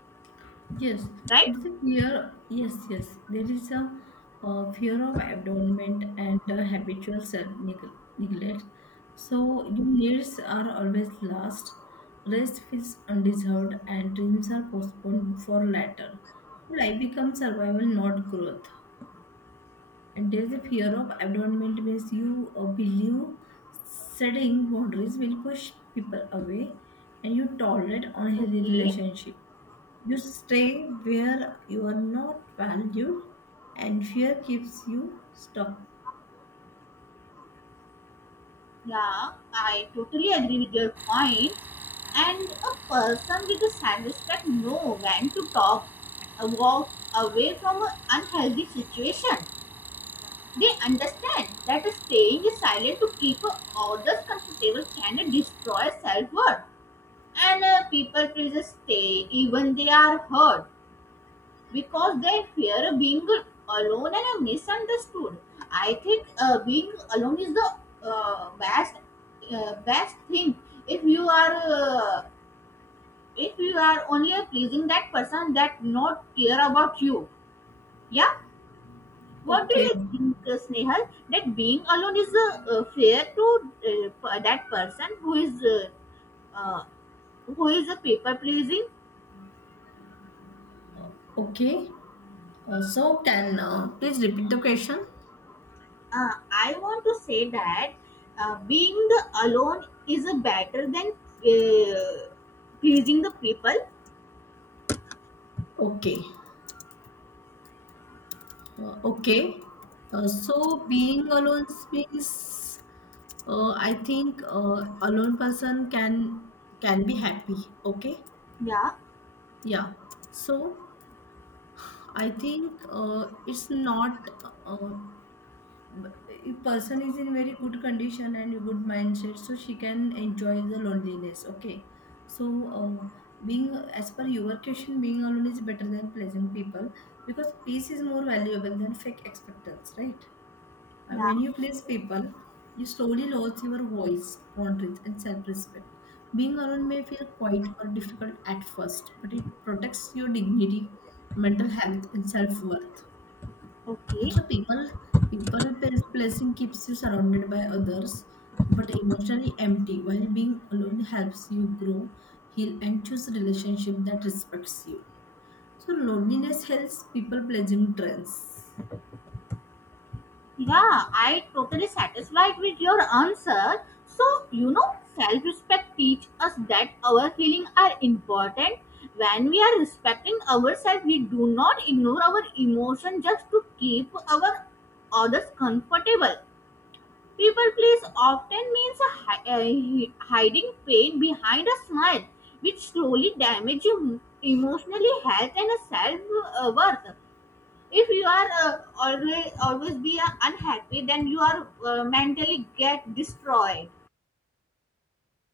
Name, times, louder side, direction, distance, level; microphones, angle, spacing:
voice 1, 0.4-1.2 1.5-4.1 4.4-8.7 9.2-11.7 12.3-16.2 16.7-18.7 20.2-23.4 24.0-26.8 27.2-29.4 30.0-33.3 33.8-35.2 35.5-35.9 78.8-80.2 89.3-89.5 89.9-95.1 105.8-106.4 108.8-109.7 110.1-112.8 113.5-116.5 116.8-118.2 119.6-120.0 120.3-120.9 121.8-125.2 125.9-131.8 132.4-133.1 133.4-140.2 141.1-142.4 142.8-145.8 146.3-151.0 151.4-153.0 154.2-155.0 155.3-158.2 158.7-162.1 162.6-165.0 165.9-168.3, left 1 dB, 60° left, 1.8 m, -28 dB
voice 2, 28.4-28.9 38.9-41.5 42.1-45.8 46.4-46.9 47.1-49.4 50.6-56.6 57.3-60.6 61.7-63.4 63.7-65.4 65.7-67.8 68.0-68.9 69.5-70.5 70.9-72.2 73.4-77.3 78.1-78.4 79.5-85.9 86.6-86.8 87.6-88.9 92.8-92.9 96.1-97.9 98.4-101.1 101.4-102.3 102.8-103.9 118.6-118.9 141.1-141.4 153.9-154.3 155.1-155.3 158.6-158.7 170.6-173.8 174.2-178.8 179.2-184.6 185.1-186.4 187.4-192.2 192.6-197.0 197.9-204.1, left 2 dB, 10° left, 0.8 m, -24 dB
sound 1, 41.0-55.9, right 2 dB, 10° right, 6.8 m, -41 dB
head